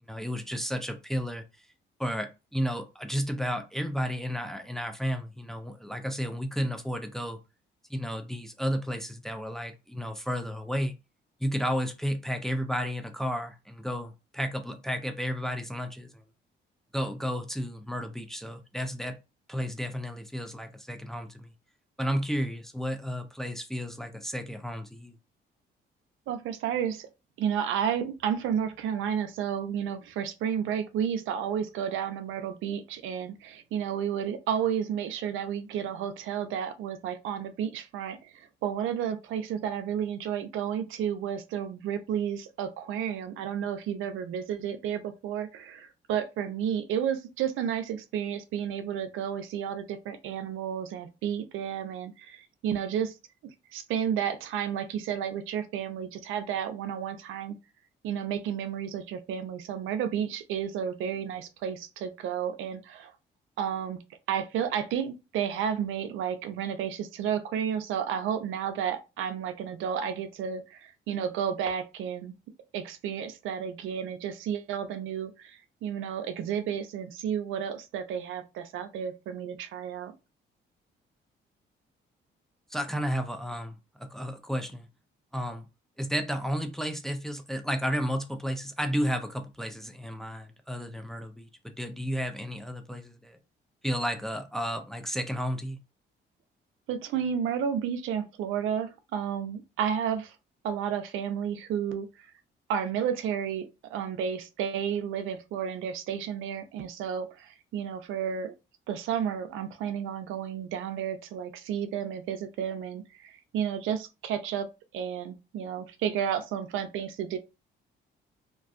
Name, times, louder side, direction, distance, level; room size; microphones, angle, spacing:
voice 1, 0.1-1.4 2.0-7.4 7.9-10.9 11.4-16.2 16.9-19.2 19.5-21.5 22.0-25.1 82.7-84.9 85.3-85.7 86.0-93.4 93.8-95.8, equal, ahead, 0.4 m, -32 dB
voice 2, 26.3-27.1 27.4-53.2 53.7-57.6 58.0-63.1 63.6-64.0 64.3-72.3 72.7-80.1 96.9-100.4 100.6-102.3 102.7-108.5 108.9-114.7 114.9-117.4, right 8 dB, 80° right, 0.5 m, -32 dB
2.5 x 2.2 x 2.4 m
cardioid pair, 90°, 20 cm